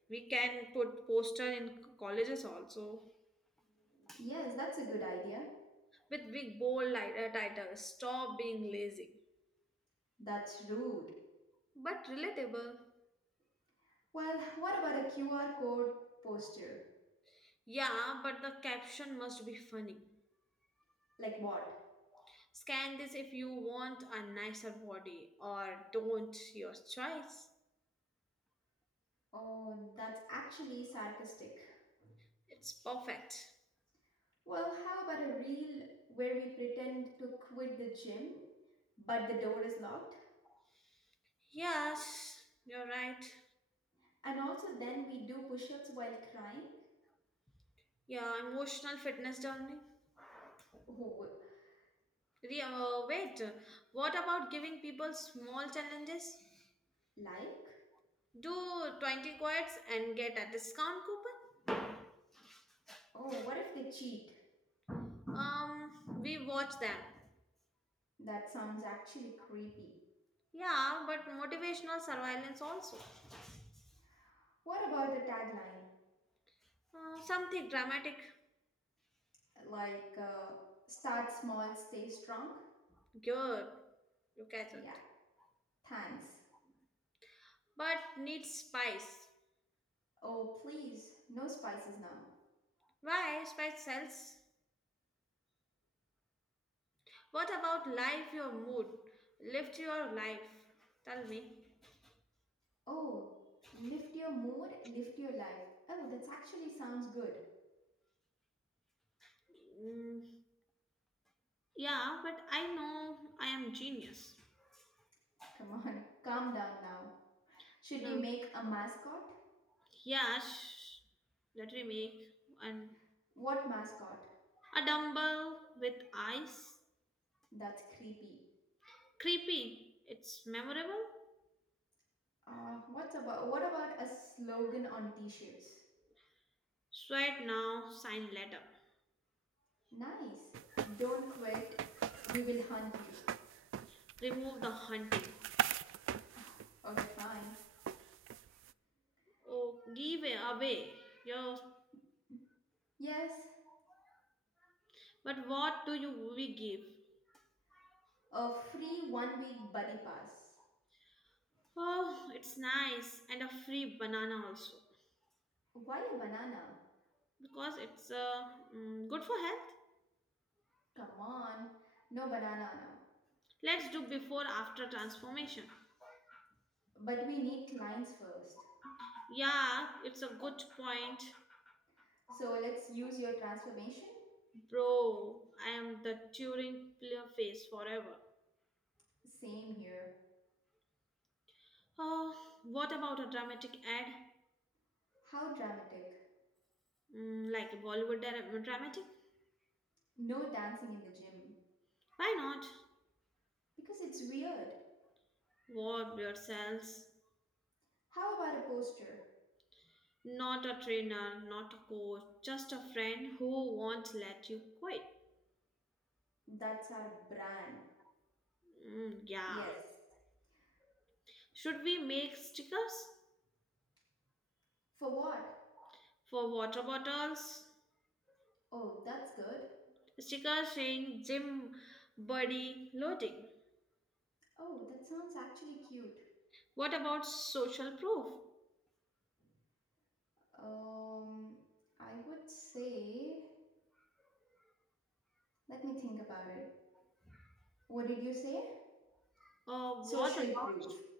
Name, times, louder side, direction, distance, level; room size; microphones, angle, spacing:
voice 1, 0.1-3.1 4.1-4.2 6.1-9.2 11.8-12.9 17.3-20.1 22.1-27.5 32.5-33.5 40.5-40.6 41.5-43.4 48.1-50.8 52.4-56.6 58.3-63.5 64.9-67.3 70.5-73.7 76.9-78.4 83.1-83.9 84.4-84.9 87.2-89.3 93.0-94.4 97.1-100.7 101.0-102.1 103.6-103.9 109.2-110.4 111.8-114.5 114.7-114.8 115.4-115.6 117.6-117.7 118.0-118.3 119.9-121.0 121.5-122.3 122.6-123.0 124.6-126.7 128.8-131.3 132.5-132.7 136.9-138.8 140.7-141.0 142.0-142.3 143.9-145.5 149.4-151.8 153.7-154.1 154.9-157.0 157.7-157.9 161.8-164.8 167.4-169.9 173.6-176.5 177.9-178.0 178.6-181.6 182.3-182.4 184.5-188.2 191.6-191.7 192.0-194.3 197.1-199.1 202.2-202.9 205.7-207.0 210.2-215.1 218.7-219.8 221.3-223.2 225.8-227.7 230.2-233.5 236.5-238.5 247.3-247.5 249.4-250.7, equal, ahead, 0.5 m, -42 dB
voice 2, 4.2-5.5 10.2-11.1 14.1-15.9 16.2-16.8 21.2-21.8 29.3-31.8 34.5-38.4 39.0-40.2 44.2-46.7 50.9-51.7 57.2-57.7 63.1-64.4 68.2-69.9 74.2-75.9 79.5-80.5 80.9-82.6 84.7-84.9 85.8-86.3 90.2-92.3 102.9-103.3 103.7-105.6 105.9-107.4 115.5-117.1 117.5-119.2 123.4-124.2 127.5-128.4 132.5-135.8 139.9-140.4 140.8-141.6 141.9-143.2 146.4-147.5 152.3-152.4 153.0-153.5 158.3-160.3 165.7-166.7 170.9-171.7 172.1-172.9 176.9-178.5 182.3-184.2 189.4-190.1 195.2-196.2 200.2-201.5 203.8-204.7 208.1-209.2 216.5-217.8 219.5-219.7 225.0-225.4 228.7-229.7 234.6-236.1 240.6-241.6 242.0-243.5 245.7-246.6 247.9-248.8 250.0-250.8, right 1 dB, 20° left, 3.2 m, -43 dB
sound 1, 140.5-148.7, right 9 dB, 65° right, 0.3 m, -41 dB
20.5 x 7.3 x 4.7 m
head